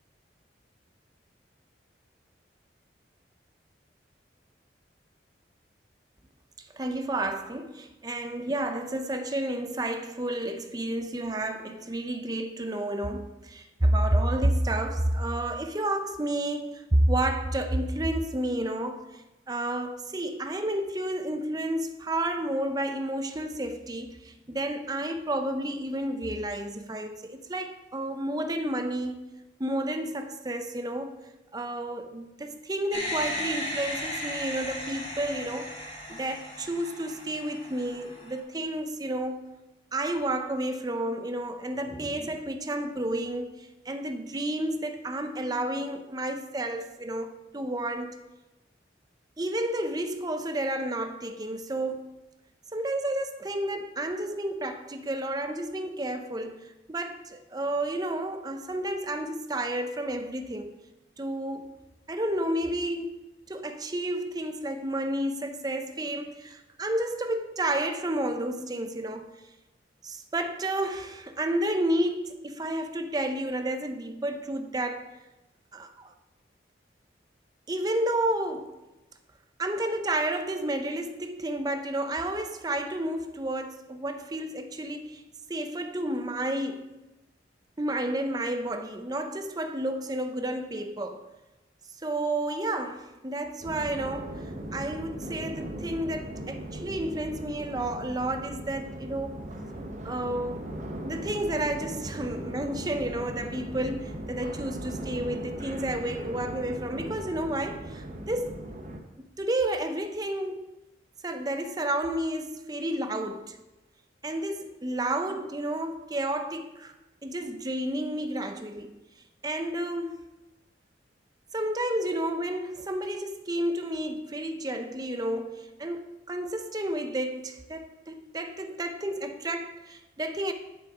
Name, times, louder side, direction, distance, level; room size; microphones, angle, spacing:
voice 1, 6.6-29.2 29.6-31.2 31.5-35.8 36.1-39.5 39.9-48.2 49.4-52.1 52.7-60.8 61.2-61.7 62.1-63.1 63.5-69.3 70.0-75.1 75.7-76.1 77.7-78.8 79.6-86.8 87.8-91.3 92.0-94.5 94.7-99.4 100.0-100.7 101.0-108.6 109.2-110.7 111.2-113.6 114.2-116.9 117.2-119.0 119.4-120.2 121.5-130.5, right 1 dB, 20° right, 0.6 m, -31 dB
sound 1, 32.9-38.4, left 1 dB, 35° left, 2.4 m, -36 dB
sound 2, 93.6-109.0, right 1 dB, 40° right, 1.0 m, -38 dB
9.5 x 7.5 x 4.9 m
head